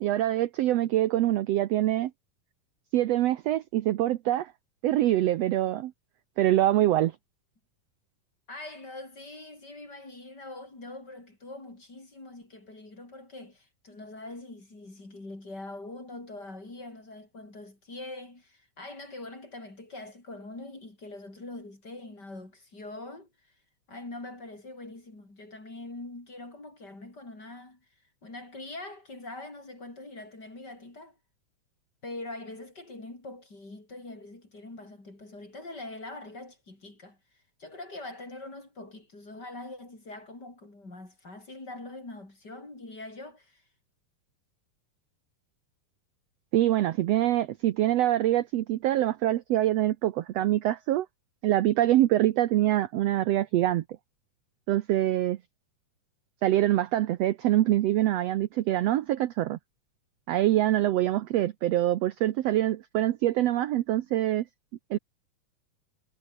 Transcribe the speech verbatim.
Y ahora de hecho yo me quedé con uno que ya tiene siete meses y se porta terrible, pero, pero lo amo igual. Ay, no, sí, sí, me imagino. Uy, no, pero que tuvo muchísimos y qué peligro porque tú no sabes si, si, si que le queda uno todavía, no sabes cuántos tiene. Ay, no, qué bueno que también te quedaste con uno y, y que los otros los diste en adopción. Ay, no, me parece buenísimo. Yo también quiero como quedarme con una, una cría, quién sabe, no sé cuántos irá a tener mi gatita. Pero hay veces que tienen poquito y hay veces que tienen bastante. Pues ahorita se le ve la barriga chiquitica. Yo creo que va a tener unos poquitos. Ojalá y así sea como, como más fácil darlos en adopción, diría yo. Sí, bueno, si tiene, si tiene la barriga chiquitita, lo más probable es que vaya a tener pocos. Acá en mi caso, la Pipa, que es mi perrita, tenía una barriga gigante. Entonces salieron bastantes. De hecho, en un principio nos habían dicho que eran once cachorros. Ahí ya no lo podíamos creer, pero por suerte salieron, fueron siete nomás, entonces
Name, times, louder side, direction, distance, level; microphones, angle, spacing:
voice 1, 0.0-2.1 2.9-4.5 4.8-5.9 6.4-7.1 46.5-51.1 51.4-53.8 54.7-55.4 56.4-59.6 60.3-64.4 64.9-65.0, right 14 dB, 70° right, 1.6 m, -24 dB
voice 2, 8.5-23.5 23.9-27.9 28.2-31.2 32.0-37.2 37.6-43.6, left 2 dB, 30° left, 7.0 m, -43 dB
omnidirectional pair, 3.8 m